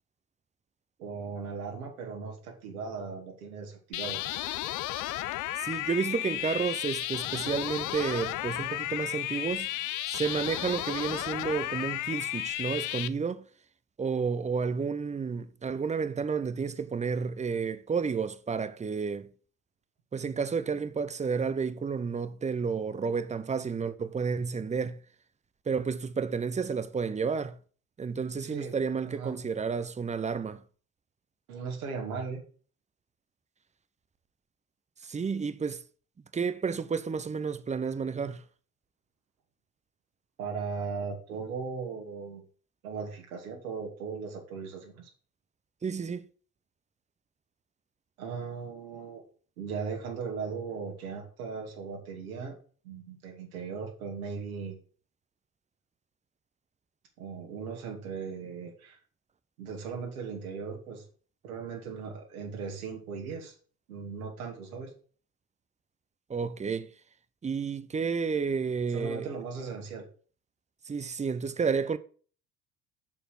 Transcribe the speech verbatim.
con alarma, pero no está activada, la tiene desactivada. Sí, yo he visto que en carros, este, especialmente, pues un poquito más antiguos, se maneja lo que viene siendo como un kill switch, ¿no? Escondido, o, o algún, alguna ventana donde tienes que poner eh, códigos para que, pues en caso de que alguien pueda acceder al vehículo, no te lo robe tan fácil, no lo puede encender, pero pues tus pertenencias se las pueden llevar. Entonces sí no Sí, estaría mal que ajá, consideraras una alarma. no estaría mal, ¿eh? Sí, y pues, ¿qué presupuesto más o menos planeas manejar? Para todo la modificación, todo, todas las actualizaciones. Sí, sí, sí. Ah, ya dejando de lado llantas o batería mm, del interior, pues maybe uh, unos entre, de solamente del interior, pues probablemente no- entre cinco y diez, no tanto, ¿sabes? Ok. ¿Y Solamente lo qué? más esencial. Sí, sí, sí, entonces quedaría con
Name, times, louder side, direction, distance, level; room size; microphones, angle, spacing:
voice 1, 1.0-4.2 28.4-28.7 29.0-29.4 31.5-32.4 40.4-42.5 42.8-45.1 48.2-49.2 49.6-52.6 52.8-54.8 57.2-59.0 59.6-61.0 61.4-63.5 63.9-64.9 68.9-70.1, right 5 dB, 70° right, 2.8 m, -38 dB
sound 1, 3.9-13.1, left 15 dB, 45° left, 0.7 m, -33 dB
voice 2, 5.6-9.7 10.1-13.4 14.0-19.3 20.1-25.0 25.7-27.6 28.0-30.6 35.0-35.8 36.3-38.4 45.8-46.3 66.3-66.9 67.4-69.3 70.9-72.0, right 5 dB, 15° right, 0.8 m, -31 dB
7.3 x 6.6 x 7.7 m
figure-of-eight pair, 60°, 44 cm